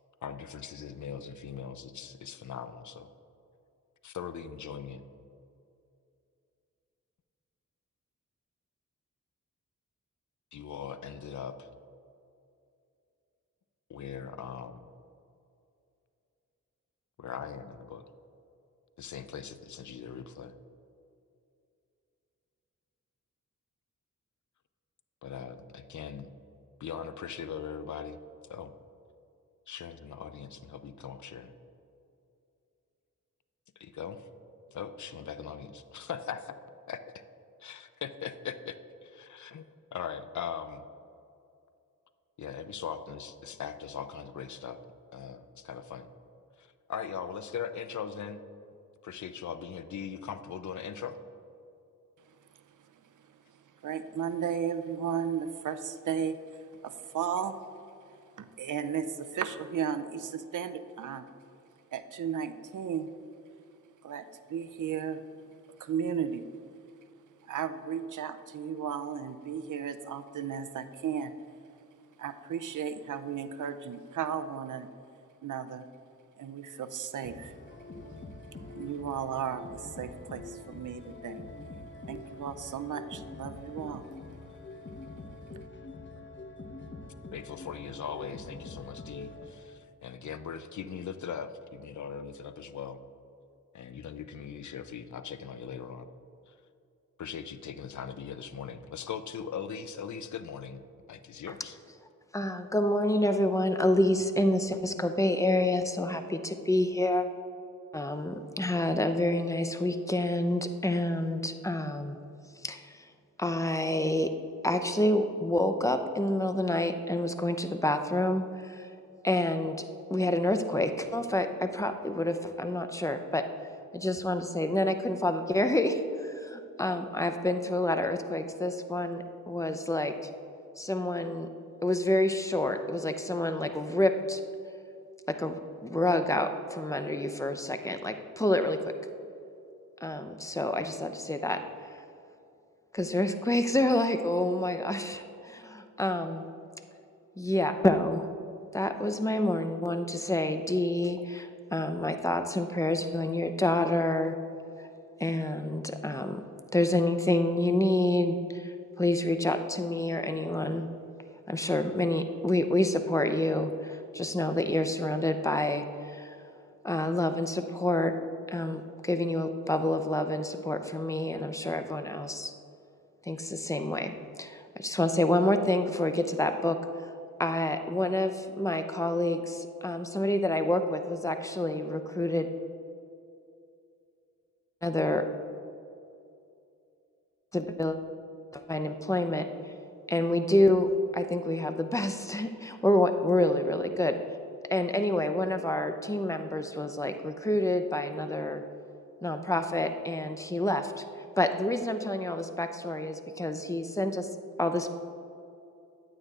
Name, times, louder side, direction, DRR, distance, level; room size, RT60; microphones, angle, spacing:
voice 1, 0.2-3.1 4.0-5.0 10.5-11.7 13.9-14.9 17.2-18.0 19.0-20.5 25.2-26.3 26.8-28.2 28.4-28.8 29.7-31.5 33.8-34.3 34.7-36.6 36.9-37.2 37.6-40.9 42.4-44.8 45.1-46.1 46.6-48.4 49.0-51.2 87.3-93.0 93.7-96.1 96.5-96.6 97.2-100.8 101.1-101.8, left 7 dB, 60° left, 12 dB, 0.5 m, -40 dB
voice 2, 53.8-57.6 58.4-61.3 61.9-63.1 64.0-65.2 65.8-66.4 67.4-71.3 72.2-74.9 75.4-75.9 76.4-77.6 78.7-81.4 82.1-84.0, right 8 dB, 70° right, 12 dB, 0.5 m, -35 dB
sound 1, 77.2-89.5, left 2 dB, 35° left, 1.0 m, -45 dB
voice 3, 102.3-107.3 107.9-112.2 112.6-113.0 113.4-114.3 114.6-118.9 119.2-123.4 123.9-130.1 130.8-131.5 131.8-134.4 135.3-135.6 135.8-138.9 140.0-141.9 142.9-146.4 147.4-148.3 148.7-154.3 155.2-156.4 156.7-160.9 161.5-166.4 166.8-168.1 168.5-172.5 173.3-174.1 174.4-177.1 177.4-182.5 184.8-185.2 187.5-188.0 188.5-189.7 190.1-194.2 194.7-198.6 199.2-201.0 201.4-204.3 204.6-204.9, left 1 dB, 10° left, 8 dB, 0.6 m, -28 dB
9.6 x 9.0 x 2.4 m, 2.6 s
cardioid pair, 45°, 33 cm